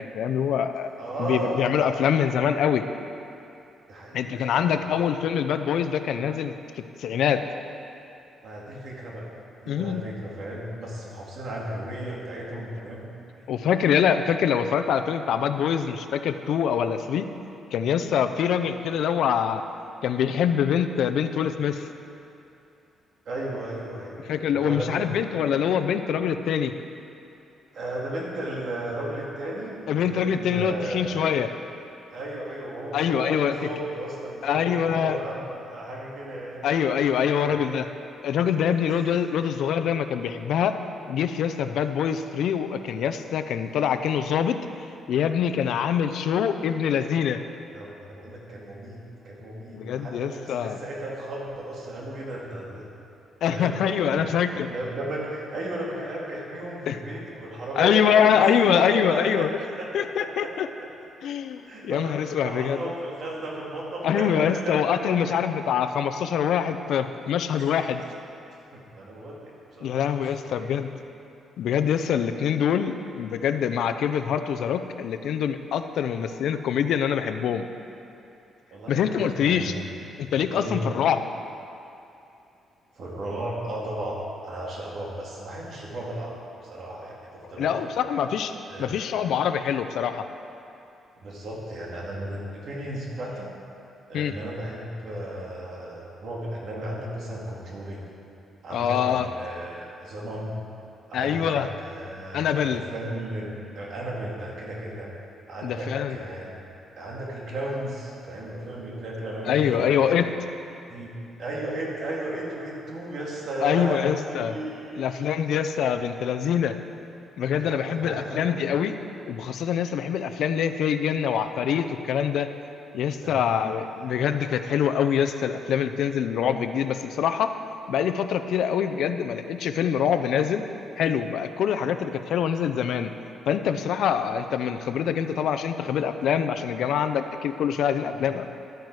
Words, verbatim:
فاهم اللي هو بي- بيعملوا افلام من زمان قوي. ده انت حقيقي. كان عندك اول فيلم الباد بويز ده كان نازل في التسعينات. ما دي الفكرة بقى، دي بقى مم. الفكرة فاهم، بس محافظين على الهوية بتاعتهم فاهم. وفاكر يلا فاكر لو اتفرجت على الفيلم بتاع باد بويز، مش فاكر اتنين او ولا تلاتة، كان يسطا في راجل كده اللي هو كان بيحب بنت بنت ويل سميث. ايوه ايوه ايوه. فاكر اللي هو ده مش عارف بنت، بنت ولا اللي هو بنت الراجل التاني. آه ده بنت الراجل التاني. بنت الراجل التاني اللي هو التخين و شويه. ايوه ايوه، وهو ايوه وهو ايوه ظابط يا اسطى، كان اسمه ايوه ايوه عم حاجة كده يعني. ايوه ايوه ايوه هو الراجل ده. الراجل ده يا ابني، الواد الواد الصغير ده لما كان بيحبها، جه في ياستا في باد بويز تلاتة، وكان ياستا كان طالع كأنه ظابط. يا ابني كان عامل شو ابن لذينه. انا أنا بقول لك كان مميت، كان مميت، بجد وحتى ويل سميث ياستا. ساعتها اتخض اصلا، قالوا ايه ده انت ده. ايوه انا فاكر. لما ك- ايوه لما كان قاعد بيحميهم في البيت والحراميه ايوه دخلوا ايوه مسكوه. ايوه ايوه يا نهار اسود بجد. وحطهم في الخزنه في المطبخ ايوه يا اسطى، وقتل مش عارف بتاع خمستاشر واحد في مشهد واحد. ما انا بقول لك يا بصراحه لهوي يا اسطى مسخره. بجد. بجد يا اسطى الاثنين دول، بجد مع كيفن هارت وذا روك، الاثنين دول من اكتر الممثلين الكوميديا اللي انا بحبهم. والله بس انت ما كلهم قلتليش، انت ليك اصلا في ايه. الرعب؟ في الرعب اه طبعا انا عاشق الرعب، بس ما بحبش الرعب العربي بصراحه يعني اكتر لا واحد. بصراحه ما فيش ما آه فيش رعب عربي حلو بصراحه. بالظبط، يعني انا من الاوبينيونز بتاعتي آه، ان انا امم. بحب آه الرعب الاجنبي. عندك مثلا كونجورينج، عندك اه ذا نان، ايوه. عندك آه انابل. افلام انابل ده كده كده، ده عندك فعلا. آه عندك الكلاونز فاهم، افلام اللي فيها كلاونات ايوه دي. ايوه ات. دي ايوه ات، ايوه ات وات تو يا اسطى ايوه يا يا اسطى، لهوي. الافلام دي يا اسطى بنت لذينه. بجد انا بحب ده الافلام دي قوي. وبخاصه يا اسطى بحب الافلام اللي هي فيها جنه وعفاريت والكلام ده. يا اسطى ايوه بجد كانت حلوه قوي يا اسطى الافلام اللي بتنزل رعب جديد. بس بصراحه بقى لي فتره كتيره قوي بجد ما لقيتش فيلم رعب نازل حلو. بقى كل الحاجات اللي كانت حلوه نزلت زمان. فانت بصراحه انت من خبرتك انت طبعا، عشان انت خبير افلام، عشان الجماعه عندك اكيد كل شويه عايزين افلام.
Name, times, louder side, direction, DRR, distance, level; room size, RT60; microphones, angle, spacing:
voice 1, 0.0-0.9 1.2-2.8 4.1-7.4 9.7-10.0 13.5-17.3 17.7-19.6 20.0-21.9 24.2-26.7 29.9-31.5 32.9-33.7 34.4-35.2 36.6-37.9 38.2-40.7 41.1-44.6 45.1-47.4 49.7-50.8 53.4-54.7 56.9-57.0 57.8-59.5 59.9-60.7 61.2-62.8 64.0-68.0 69.8-70.9 71.6-77.6 78.9-79.7 80.2-81.2 87.6-88.5 88.8-90.2 94.1-94.3 98.7-99.3 101.1-101.7 102.3-102.8 105.6-106.2 109.5-110.3 113.6-114.6 115.0-116.7 117.4-119.0 119.3-122.5 122.9-127.5 127.9-130.6 131.0-133.1 133.5-138.5, left 8 dB, 70° left, 9 dB, 0.5 m, -24 dB
voice 2, 1.0-2.1 3.9-4.9 8.4-9.2 9.6-13.1 23.3-24.2 24.5-25.1 27.7-31.3 32.1-36.6 37.4-37.6 38.9-39.0 47.7-52.9 53.5-53.8 54.2-54.3 54.7-58.4 58.8-60.5 61.7-65.4 68.7-70.7 78.7-79.9 80.5-80.9 82.9-87.9 88.6-89.1 91.2-93.5 94.1-98.1 98.6-100.5 101.1-105.1 105.5-106.5 107.0-110.2 110.9-115.1 117.4-118.6 123.2-123.6 138.0-138.2, right 1 dB, 55° right, -3 dB, 2.3 m, -35 dB
12.0 x 9.1 x 4.8 m, 2.8 s
cardioid pair, 135°, 0 cm